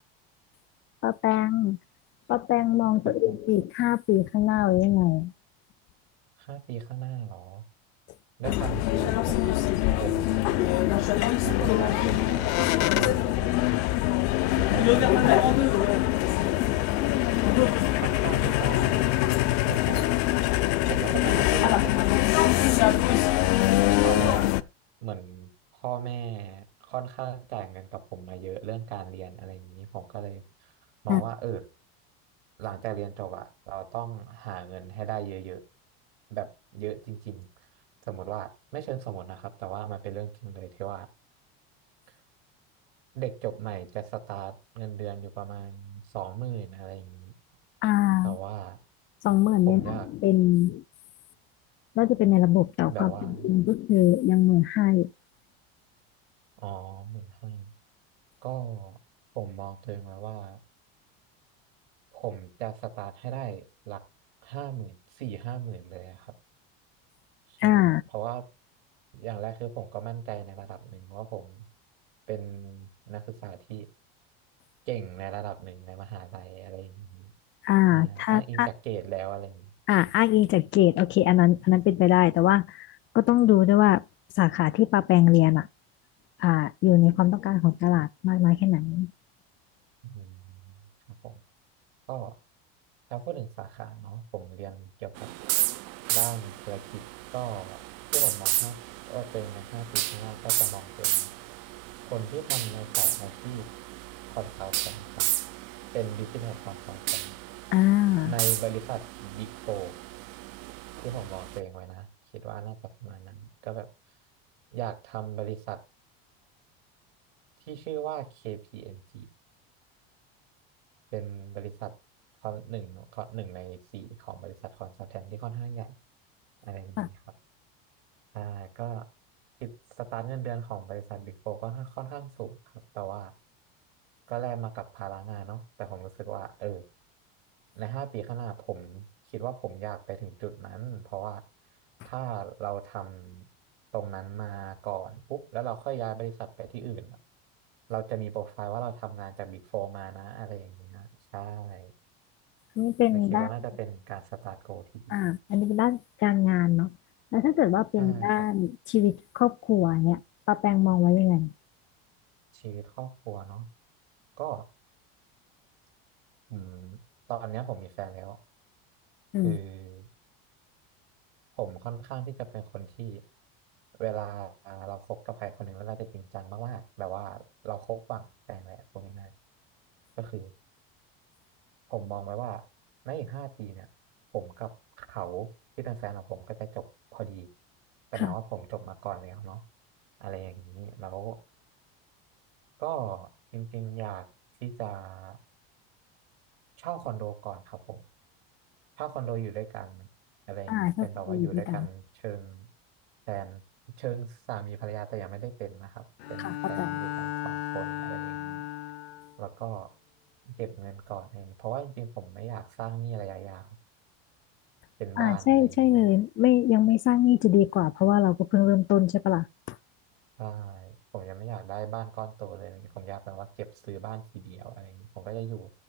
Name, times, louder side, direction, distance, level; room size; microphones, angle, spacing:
voice 1, 1.0-1.8 2.3-5.3 31.1-31.2 47.8-48.4 49.2-50.8 52.0-55.1 67.6-68.0 77.6-78.7 79.9-84.0 84.4-85.7 86.4-89.1 107.7-108.3 127.0-127.1 152.8-153.5 155.1-156.9 157.3-160.2 160.5-161.5 169.3-169.6 188.2-188.3 200.7-201.9 206.4-206.9 215.2-219.8, left 16 dB, 40° left, 0.4 m, -22 dB
voice 2, 3.0-3.4 6.4-7.6 8.4-9.7 10.0-10.7 11.3-13.8 14.5-16.1 17.9-19.3 19.6-20.2 20.9-23.2 24.0-24.5 25.0-30.7 31.0-31.6 32.6-35.6 36.3-37.5 38.1-41.1 43.1-47.3 48.2-48.8 49.7-50.1 52.9-53.5 56.6-57.7 58.4-59.0 59.3-60.6 62.1-64.0 64.4-66.3 67.5-68.4 69.1-71.6 72.3-73.9 74.9-77.3 77.9-79.7 90.0-90.8 91.2-91.4 92.1-92.3 93.1-95.3 96.1-97.0 97.3-97.8 98.1-98.8 99.1-101.3 102.1-103.7 104.3-105.2 105.9-107.3 108.2-109.9 111.0-112.1 112.3-113.9 114.7-115.8 117.7-119.3 121.1-121.9 122.4-126.0 126.6-127.2 128.3-129.1 129.6-129.7 130.0-132.6 132.9-133.3 134.3-136.8 137.7-139.1 139.3-141.4 142.0-143.5 143.9-147.2 147.9-151.1 151.3-151.9 153.1-155.2 158.0-158.4 162.5-163.7 164.4-164.6 166.5-167.0 167.3-168.4 169.4-170.1 171.6-173.2 174.0-179.3 180.2-180.5 181.9-182.6 183.0-183.9 184.3-184.7 185.0-185.5 185.8-186.8 187.1-187.5 188.1-189.6 190.2-191.4 192.8-194.3 194.6-195.4 196.8-198.0 199.0-200.1 200.5-202.7 203.3-203.6 204.0-206.0 206.3-208.6 209.4-209.9 210.4-213.8 215.0-216.1 220.4-225.7, right 12 dB, 80° right, 2.9 m, -37 dB
sound 1, 8.4-24.6, left 16 dB, 60° left, 0.9 m, -23 dB
sound 2, 95.2-111.6, right 22 dB, 55° right, 0.5 m, -32 dB
Bowed string instrument, 206.2-209.3, left 15 dB, 80° left, 2.4 m, -35 dB
15.0 x 12.0 x 2.5 m
supercardioid pair, 100°, 31 cm